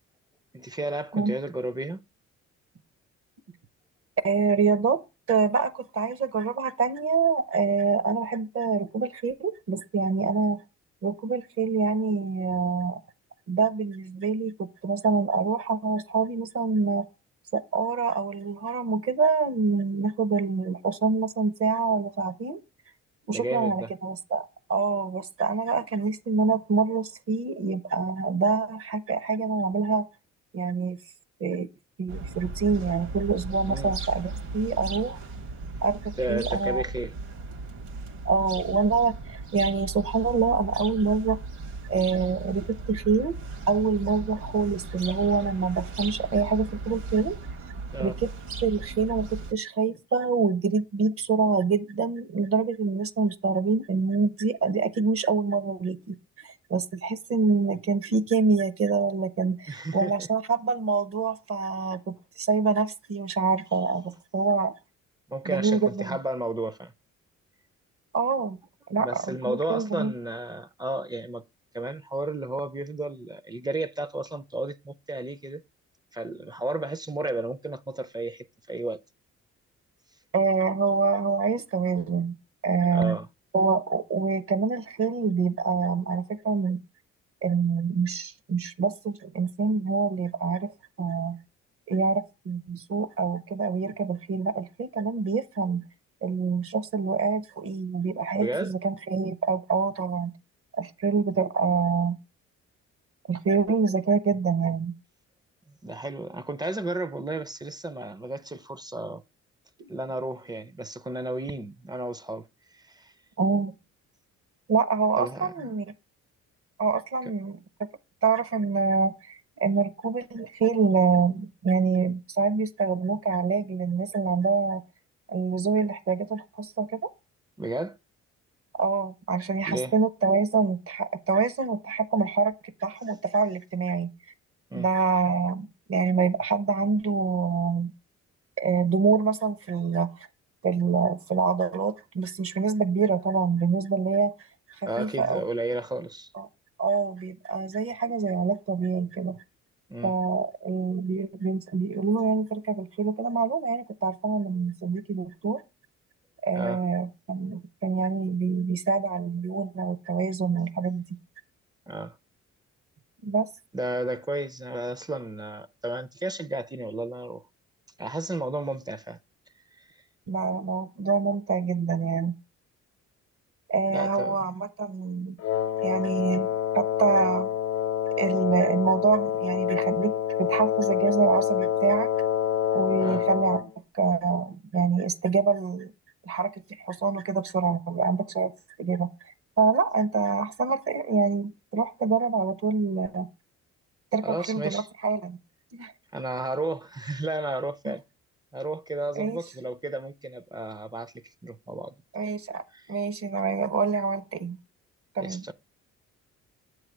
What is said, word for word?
انت في العاب كنت عايزه تجربيها؟ آه رياضات آه، بقى كنت عايزة أجربها تانية. آه أنا بحب ركوب الخيل، بس يعني أنا ركوب الخيل يعني آه ده بالنسبة لي كنت مثلا أروح أنا وأصحابي مثلا سقارة أو الهرم وكده، ناخد الحصان مثلا ساعة ولا ساعتين ده وشكرا جامد على ده. كده. بس اه بس أنا بقى كان نفسي إن أنا أتمرس فيه، يبقى ده حاجة حاجة أنا بعملها يعني في في في روتين، يعني كل أسبوع اه، مثلا في أجازتي أروح اركب ت- خيل تركبي انا. خيل. اه وانا يعني سبحان الله انا اول مره آه ركبت خيل، اول مره خالص، اللي هو انا ما بفهمش اي حاجه في ركوب الخيل. اه، ركبت الخيل وما كنتش خايفه وجريت بيه بسرعه جدا، لدرجه ان الناس كانوا مستغربين ان دي دي اكيد مش اول مره ليكي. بس تحس ان كان في كيمياء كده، ولا كان ولا عشان حابه الموضوع فكنت سايبه نفسي، مش عارفه. بس هو ممكن عشان جميل كنت جدا. حابه الموضوع فعلا. اه لا، بس ركوب الموضوع الخيل جميل. اصلا اه آه، يعني ما- كمان حوار اللي هو بيفضل الجاريه بتاعته اصلا بتقعدي تنطي عليه كده، فالحوار بحسه مرعب، انا ممكن اتنطر في اي حته في اي وقت. آه هو هو عايز توازن. آه اه، هو وكمان الخيل بيبقى على فكرة من ال- مش مش بس الإنسان هو اللي يبقى عارف آه يعرف يسوق أو كده أو يركب الخيل. لا، الخيل كمان بيفهم الشخص اللي قاعد فوقيه وبيبقى حاسس إذا بجد. كان خايف أو أه طبعا. الخيل بتبقى الخيول ذكية جدا يعني. ده حلو، انا كنت عايز اجرب والله، بس لسه ما ما جاتش الفرصه اللي انا اروح يعني، بس كنا ناويين انا واصحابي. أه لا، هو طب أصلا هو ك- أصلا تعرف إن إن ركوب الخيل آه، يعني ساعات بيستخدموه كعلاج للناس اللي عندها اللي ذوي الاحتياجات الخاصة كده. بجد؟ اه علشان ليه؟ يحسنوا التوازن والتح... التوازن والتحكم الحركي بتاعهم والتفاعل الاجتماعي ده. مم. يعني ما يبقى حد عنده آه، ضمور مثلا في ال... في ال... في العضلات، بس مش بنسبة كبيرة طبعا، بالنسبة اللي هي اه، خفيفة اكيد أو قليله خالص. اه بيبقى زي حاجة زي علاج طبيعي كده. مم. فبيقولوا له يعني تركب الخيل وكده، معلومة يعني كنت عارفاها من صديقي دكتور. اه، آه كان كان يعني بي- بيساعد على الليونة والتوازن والحاجات دي. اه، بس ده ده كويس. أنا اصلا آه، طبعا انت كده شجعتيني والله ان انا اروح. انا حاسس الموضوع ممتع فعلا. ده موضوع ممتع جدا يعني. لا، آه هو طب. عامة يعني حتى ال- الموضوع يعني بيخليك بتحفز الجهاز العصبي بتاعك، اه، ويخلي عندك آه، يعني استجابة لحركة الحصان وكده بسرعة، فبقى عندك سرعة استجابة. فلا أنت أحسن لك يعني تروح تجرب على طول تركب خلاص خيل دلوقتي ماشي. حالا. انا هروح. لا، انا هروح فعلا. هروح كده اظبط، ماشي ولو كده ممكن ابقى ابعت لك نروح مع بعض. ماشي ماشي تمام، بقول لي عملت ايه. تمام. قشطة.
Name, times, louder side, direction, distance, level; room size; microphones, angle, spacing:
voice 1, 0.5-2.0 23.3-23.9 33.7-34.0 36.2-37.1 47.9-48.2 59.7-60.3 65.3-66.9 69.0-71.4 71.7-75.6 76.1-79.0 82.9-83.3 98.4-98.7 105.7-109.2 109.9-113.1 115.2-115.7 127.6-128.0 129.7-129.9 134.7-134.9 144.9-146.3 149.9-150.1 156.5-156.8 161.9-162.2 163.7-167.4 168.0-169.2 169.7-169.9 173.9-174.5 183.0-183.2 194.2-194.9 196.1-198.0 198.5-201.9 202.7-202.9 205.2-205.5, right 2 dB, 15° right, 0.4 m, -33 dB
voice 2, 4.2-5.0 5.3-10.6 11.0-13.0 13.5-17.1 17.5-22.6 23.3-30.1 30.5-31.0 31.4-31.7 32.0-35.2 35.8-36.8 38.2-41.4 41.9-43.3 43.7-47.4 48.0-48.3 48.6-64.7 65.5-66.2 68.1-68.6 68.9-70.1 80.3-82.4 82.6-83.2 83.5-86.8 87.4-90.7 91.0-91.4 91.9-95.8 96.2-100.3 100.8-102.2 103.3-104.9 113.4-113.7 114.7-115.9 116.8-117.6 118.2-124.8 125.3-127.0 128.8-132.5 132.8-134.1 134.7-137.9 138.6-140.1 140.6-144.3 144.8-145.4 146.3-146.5 146.8-149.3 150.0-155.6 156.4-161.0 163.2-163.5 170.3-172.3 173.7-175.4 175.8-176.5 176.7-177.5 178.2-180.1 180.4-182.1 182.7-183.6 183.9-185.9 186.3-188.5 188.8-189.1 189.6-193.3 194.1-195.4 195.7-195.9 199.2-199.4 202.1-202.6 202.9-204.6 205.2-205.4, right 5 dB, 50° right, 0.7 m, -26 dB
sound 1, 32.1-49.5, right 3 dB, 75° right, 1.5 m, -37 dB
Wind instrument woodwind instrument, 175.4-183.7, left 10 dB, 60° left, 0.7 m, -26 dB
7.4 x 3.2 x 6.1 m
cardioid pair, 90°, 30 cm